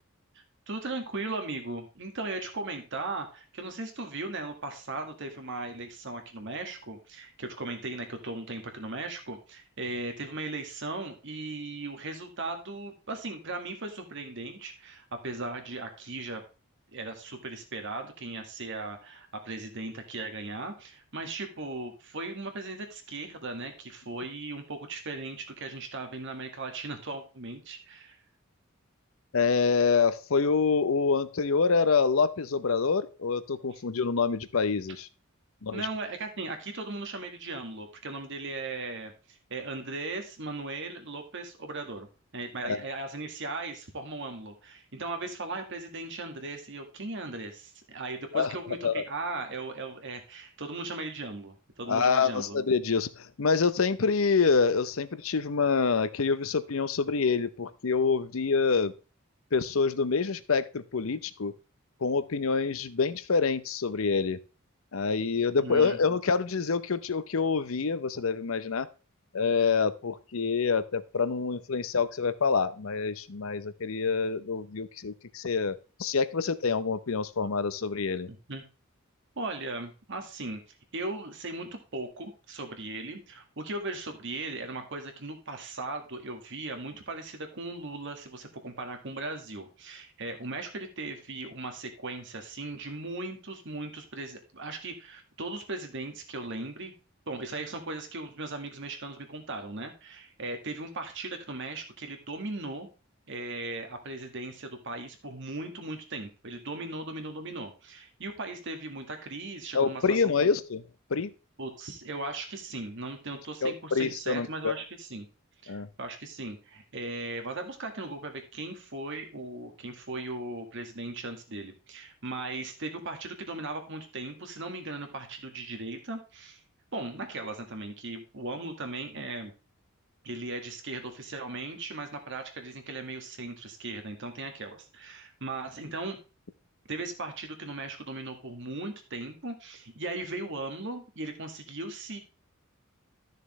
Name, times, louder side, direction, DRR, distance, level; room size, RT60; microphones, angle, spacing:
voice 1, 0.7-16.4 16.9-28.2 35.7-52.6 65.6-66.0 78.3-78.6 79.4-80.6 80.9-96.9 97.3-102.9 103.3-110.5 111.6-115.3 115.6-126.6 126.9-129.5 130.2-136.2 136.9-142.2, right 2 dB, 60° right, 5 dB, 1.8 m, -38 dB
voice 2, 29.3-35.1 35.6-35.9 42.6-42.8 48.3-48.6 48.8-49.0 51.9-58.9 59.5-61.5 62.0-64.4 64.9-68.9 69.3-78.3 109.7-110.8 111.1-111.3 113.6-114.7 115.7-115.9, left 5 dB, 75° left, 15 dB, 0.7 m, -26 dB
13.0 x 6.6 x 3.2 m, 0.33 s
head